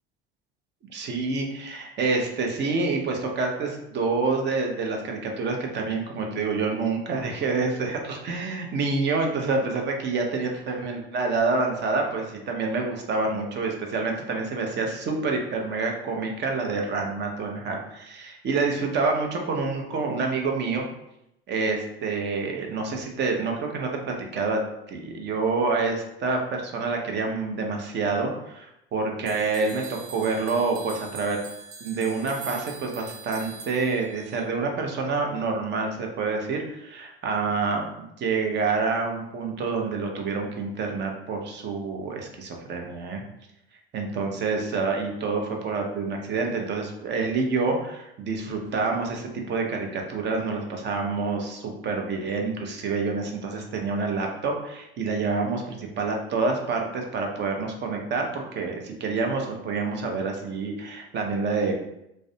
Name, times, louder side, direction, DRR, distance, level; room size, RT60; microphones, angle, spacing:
voice 1, 0.9-20.8 21.5-24.6 24.9-31.4 31.8-43.2 43.9-61.8, right 4 dB, 35° right, 2 dB, 0.6 m, -27 dB
sound 1, 29.3-34.5, right 6 dB, 80° right, 0.5 m, -42 dB
2.4 x 2.1 x 2.6 m, 0.82 s
hypercardioid pair, 75°, 31 cm